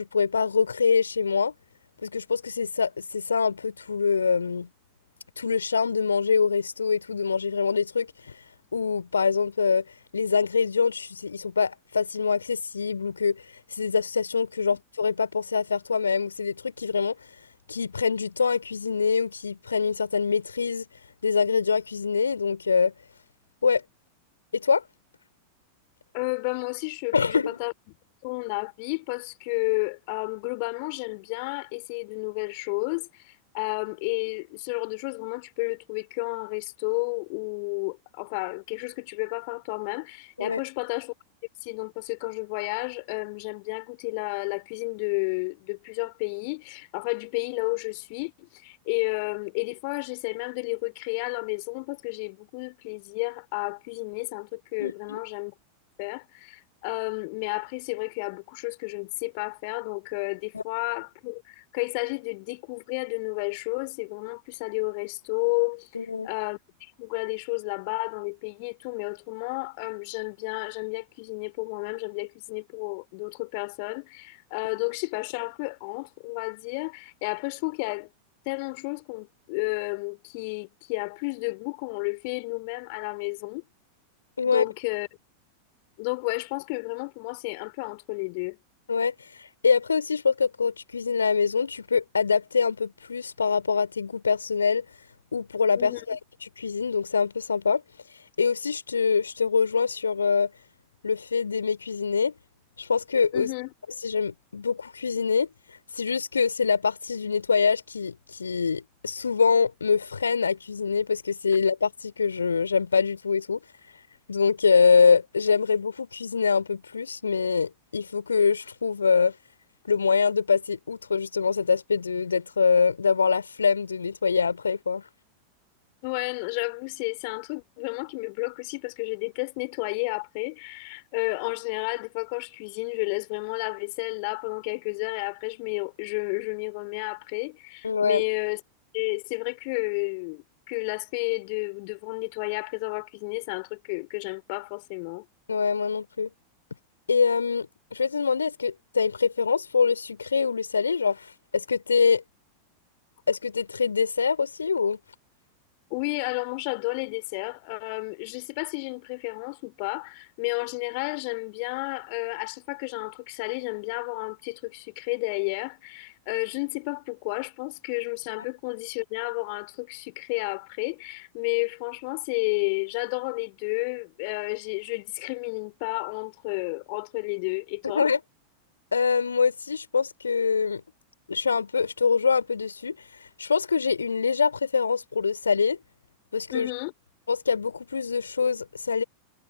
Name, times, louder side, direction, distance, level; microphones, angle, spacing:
voice 1, 0.0-1.5 2.0-4.7 5.4-8.4 8.7-9.8 10.1-17.1 17.7-20.8 21.2-22.9 23.6-23.8 24.5-24.9 27.1-27.6 40.4-40.6 54.8-55.2 60.5-60.6 65.9-66.3 84.4-84.6 88.9-94.8 95.3-97.8 98.1-100.5 101.0-102.3 102.8-103.5 104.0-105.5 105.9-113.6 114.3-119.3 119.9-125.0 137.8-138.2 145.5-146.3 147.1-152.2 153.3-155.0 177.8-178.2 178.9-180.8 181.3-185.8 186.3-186.7 187.3-189.0, left 5 dB, 75° left, 4.5 m, -24 dB
voice 2, 26.1-27.7 28.2-41.1 41.6-55.5 56.0-65.9 66.2-78.1 78.5-83.6 84.4-85.1 86.0-88.6 95.8-96.0 103.3-103.7 126.0-138.6 138.9-145.3 155.9-178.1 186.5-186.9, left 30 dB, 45° left, 5.1 m, -31 dB
figure-of-eight pair, 90°, 0 cm